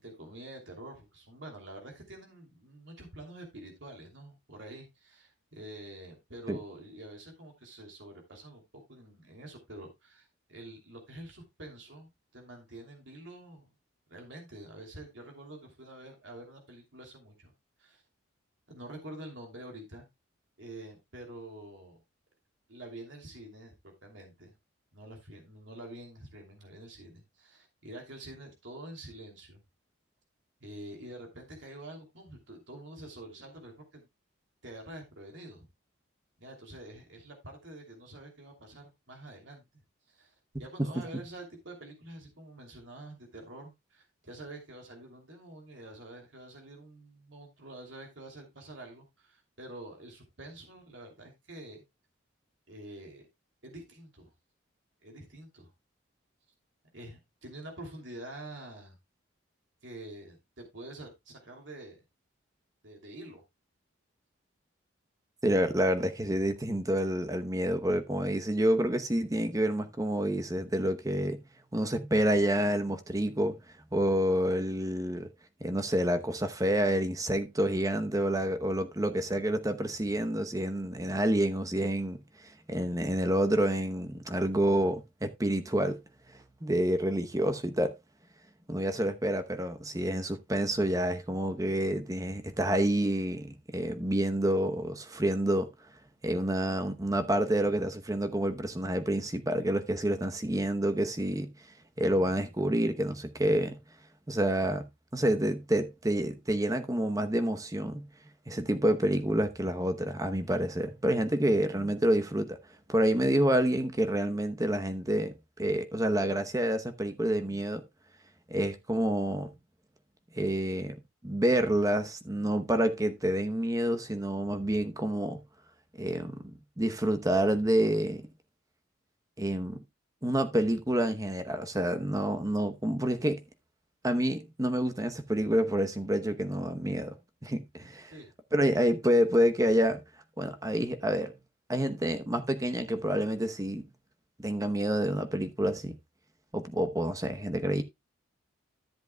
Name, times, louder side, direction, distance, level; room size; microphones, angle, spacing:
voice 1, 0.0-8.6 8.9-13.7 14.1-17.5 17.8-18.0 18.7-20.1 20.6-22.0 22.7-23.7 24.0-24.5 24.9-29.6 30.6-34.1 34.6-35.7 36.4-39.6 40.1-51.8 52.7-53.3 53.6-54.3 55.0-55.7 56.9-58.9 59.8-62.0 62.8-63.4 138.1-138.3, right 1 dB, 65° right, 2.8 m, -47 dB
voice 2, 65.4-71.4 71.7-73.6 73.9-75.3 75.6-82.2 82.4-86.0 86.3-88.0 88.7-95.7 96.2-101.5 102.0-103.8 104.3-104.9 105.1-108.0 108.5-112.6 112.9-115.3 115.6-117.8 118.5-119.5 120.3-121.0 121.2-125.4 126.0-128.3 129.4-129.8 130.2-133.4 134.0-137.1 137.4-138.1 138.5-140.0 140.4-141.3 141.7-143.9 144.4-146.0 146.5-147.8, right 1 dB, 15° right, 0.8 m, -28 dB
13.0 x 7.8 x 2.2 m
head